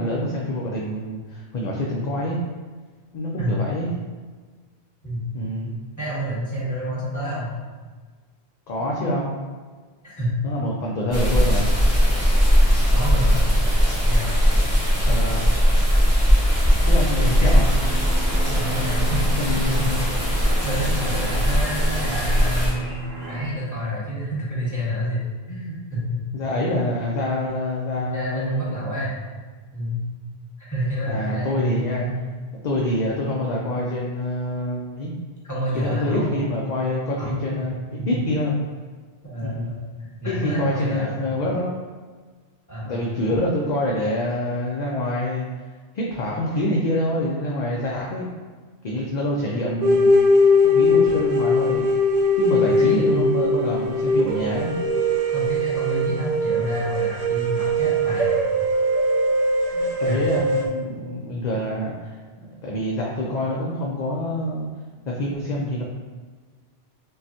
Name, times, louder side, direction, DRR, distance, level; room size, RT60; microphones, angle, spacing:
voice 1, 0.0-2.4 3.1-3.9 5.3-5.7 8.7-9.3 10.4-11.7 15.0-15.4 16.7-17.7 19.4-20.1 26.3-28.9 31.0-32.1 32.5-35.1 35.7-38.6 39.4-39.7 40.3-41.8 42.8-45.5 45.9-48.3 48.8-50.2 50.6-51.9 52.4-54.8 59.7-62.1 62.6-64.7 65.1-65.8, left 1 dB, 55° left, -3 dB, 0.5 m, -26 dB
voice 2, 6.0-7.5 10.0-10.3 12.9-13.4 14.0-14.4 17.1-17.8 18.4-19.9 20.6-23.0 23.3-25.2 25.5-26.2 28.0-29.2 29.7-30.0 30.6-32.2 35.4-36.4 37.2-37.4 37.8-38.2 39.2-41.3 42.7-43.1 52.6-53.3 55.3-58.4 59.6-59.7 60.1-60.2, equal, 15° left, -8 dB, 1.2 m, -28 dB
sound 1, 11.1-22.7, equal, 15° right, 1.0 m, -19 dB
sound 2, 17.7-23.5, right 1 dB, 70° right, 1.2 m, -35 dB
sound 3, 49.8-60.6, left 1 dB, 55° right, 0.4 m, -20 dB
5.3 x 2.2 x 2.8 m, 1.4 s
omnidirectional pair, 1.1 m